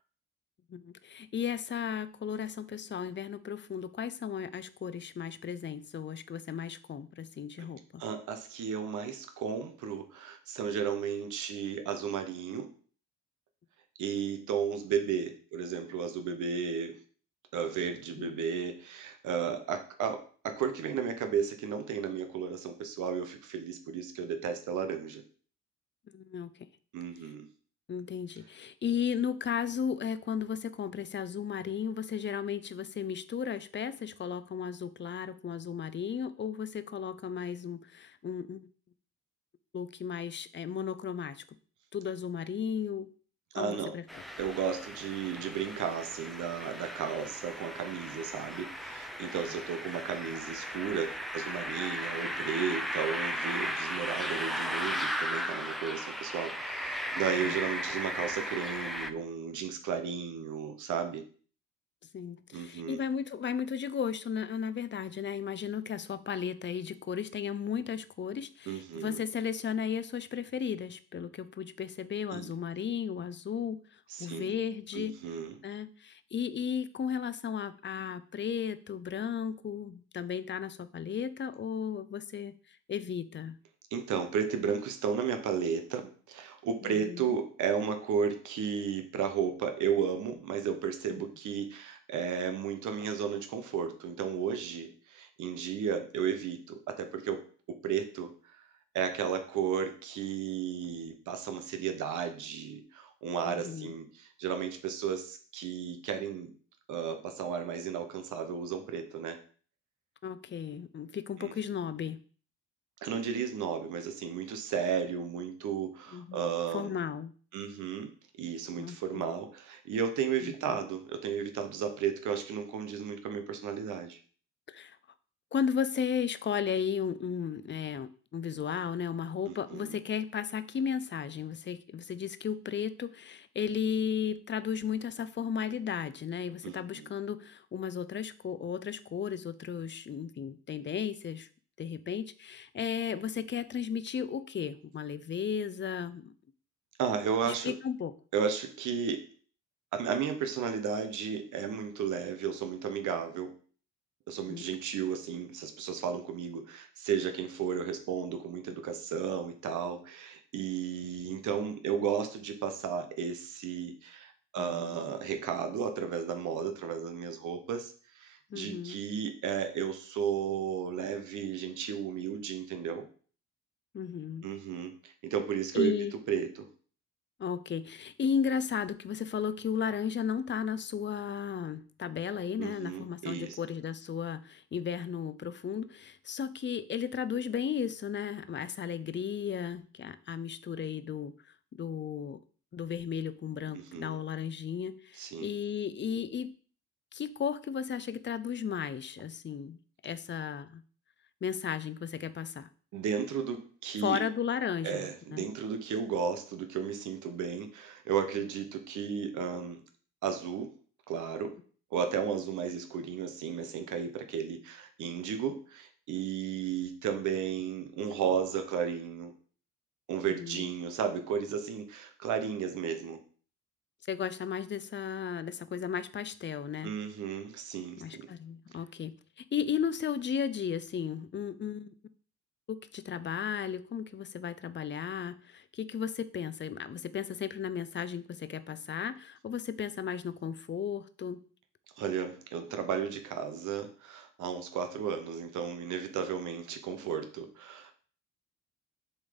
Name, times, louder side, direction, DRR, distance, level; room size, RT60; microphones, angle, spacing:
voice 1, 0.7-8.0 18.2-18.4 26.1-26.7 27.9-38.7 39.7-41.4 41.9-43.1 43.6-44.2 49.5-49.6 57.4-57.6 62.1-73.8 74.2-75.2 75.6-83.6 86.8-87.3 91.1-91.2 103.4-103.9 110.2-112.2 116.1-117.3 118.8-119.4 120.4-120.8 124.7-125.0 125.5-141.5 141.8-146.3 147.5-148.1 154.5-154.6 164.6-165.0 168.5-169.0 173.9-174.5 175.7-176.1 177.4-191.3 191.7-192.4 192.7-196.5 197.1-200.8 201.4-202.7 204.0-205.5 220.2-220.7 224.1-226.9 228.0-231.9 232.7-241.4, left 8 dB, 40° left, 14 dB, 0.6 m, -35 dB
voice 2, 8.0-12.7 14.0-17.0 17.5-25.2 26.9-27.5 43.5-43.9 44.4-61.2 62.5-63.0 68.7-69.2 72.3-72.5 74.1-74.5 74.9-75.5 83.9-97.4 97.7-98.6 98.9-106.5 106.9-109.4 111.4-111.5 113.0-117.0 117.5-118.1 118.4-124.2 129.5-130.0 136.6-137.1 147.0-147.7 148.3-149.2 149.9-153.5 154.3-173.0 174.4-175.9 176.3-176.7 182.6-183.6 193.7-194.2 195.2-195.5 202.9-204.2 204.8-209.8 210.2-210.7 211.1-211.6 211.9-219.3 220.1-223.2 226.8-228.3 242.0-247.9, right 7 dB, 80° right, 7 dB, 1.1 m, -34 dB
sound 1, 44.1-59.1, equal, ahead, 0.7 m, -36 dB
7.1 x 4.0 x 5.1 m, 0.41 s
cardioid pair, 90°, 30 cm